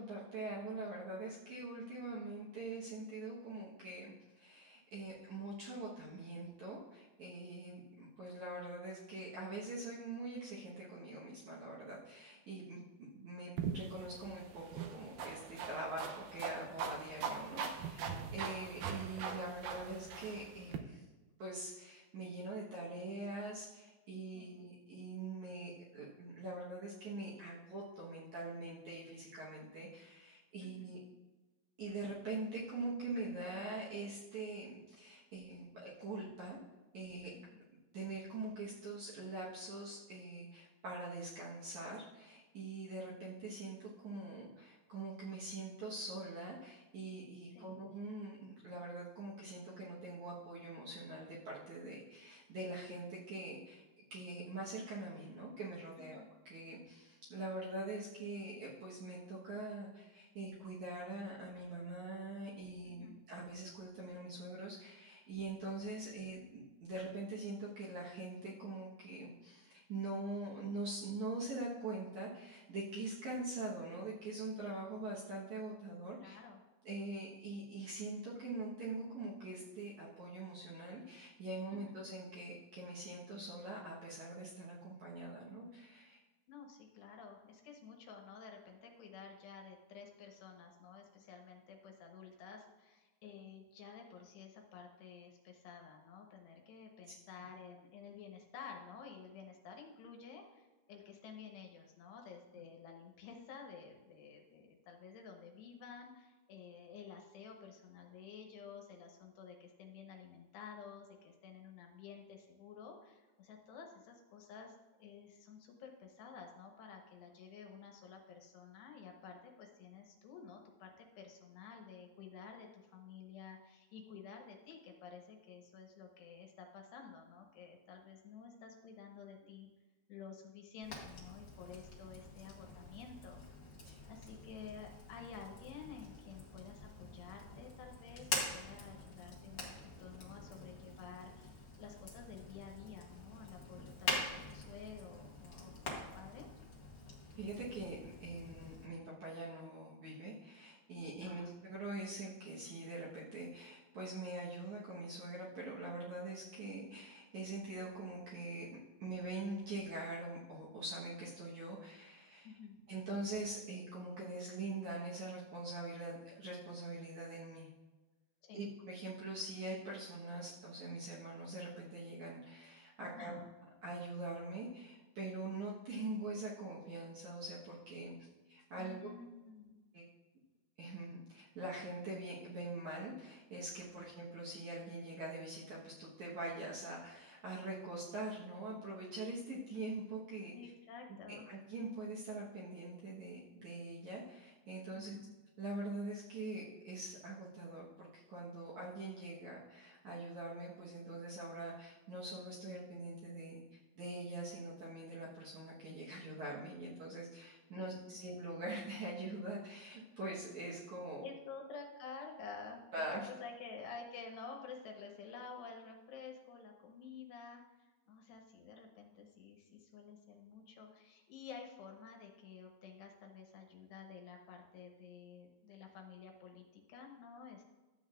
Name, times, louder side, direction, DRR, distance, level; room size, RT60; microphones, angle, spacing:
voice 1, 0.0-21.1 21.4-31.0 31.8-36.6 36.9-37.3 37.9-53.8 54.1-56.2 56.5-76.4 76.8-86.2 133.8-134.0 147.4-158.7 159.0-162.5 162.9-167.7 168.5-173.3 173.8-179.0 179.9-180.0 180.8-190.6 191.5-195.2 195.6-211.2 212.9-213.3, right 2 dB, 65° right, -6 dB, 2.0 m, -44 dB
voice 2, 12.6-12.9 24.3-24.5 30.6-30.9 37.3-37.4 47.5-47.7 56.0-56.3 62.8-63.2 76.2-76.6 81.7-82.0 86.5-129.7 130.1-133.4 134.1-139.7 140.0-146.5 151.2-151.5 162.4-162.8 168.4-168.6 173.1-173.5 178.7-179.8 183.9-184.1 190.5-191.5 194.9-195.3 207.7-208.0 211.2-227.6, left 6 dB, 80° left, 2 dB, 3.1 m, -52 dB
sound 1, 13.6-20.8, right 6 dB, 80° right, 2.2 m, -42 dB
Fire, 130.8-148.9, left 3 dB, 45° left, 1.9 m, -46 dB
13.0 x 8.0 x 2.5 m, 1.2 s
omnidirectional pair, 4.9 m